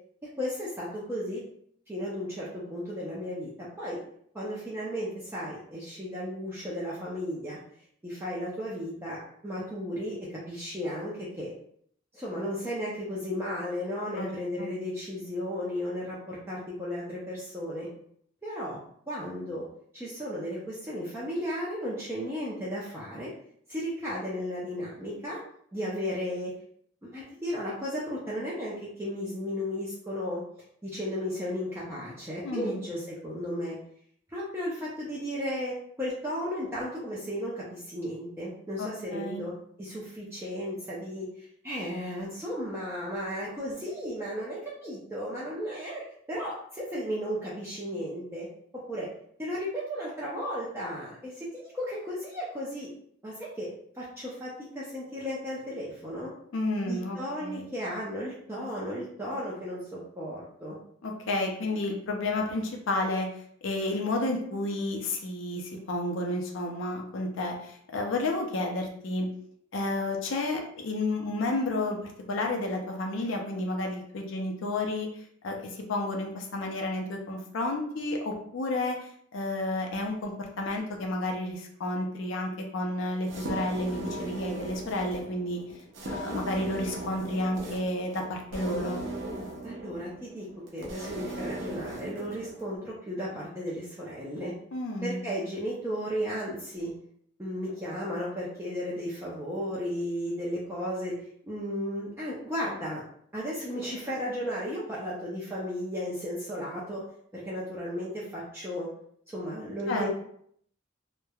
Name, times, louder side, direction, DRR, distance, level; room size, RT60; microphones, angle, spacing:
voice 1, 0.4-1.4 1.9-4.0 4.3-7.6 8.0-11.5 12.1-17.9 18.4-18.8 19.1-19.6 19.9-23.3 23.7-25.4 25.7-26.5 27.0-30.4 30.8-33.8 34.3-39.5 39.8-41.3 41.6-46.0 46.3-48.5 48.7-49.1 49.4-52.9 53.2-56.3 56.9-60.8 89.6-90.5 90.7-94.5 95.0-96.9 97.4-101.1 101.4-103.0 103.3-107.0 107.3-108.9 109.3-110.1, equal, 15° right, -7 dB, 0.4 m, -34 dB
voice 2, 32.4-32.8 38.8-39.5 56.5-57.7 61.0-63.3 63.6-69.3 69.7-75.1 75.4-85.6 86.0-89.0 94.7-95.2 109.9-110.1, left 2 dB, 75° left, 1 dB, 0.5 m, -31 dB
sound 1, 83.3-92.7, right 1 dB, 75° right, 0.6 m, -38 dB
3.1 x 2.1 x 2.3 m, 0.65 s
head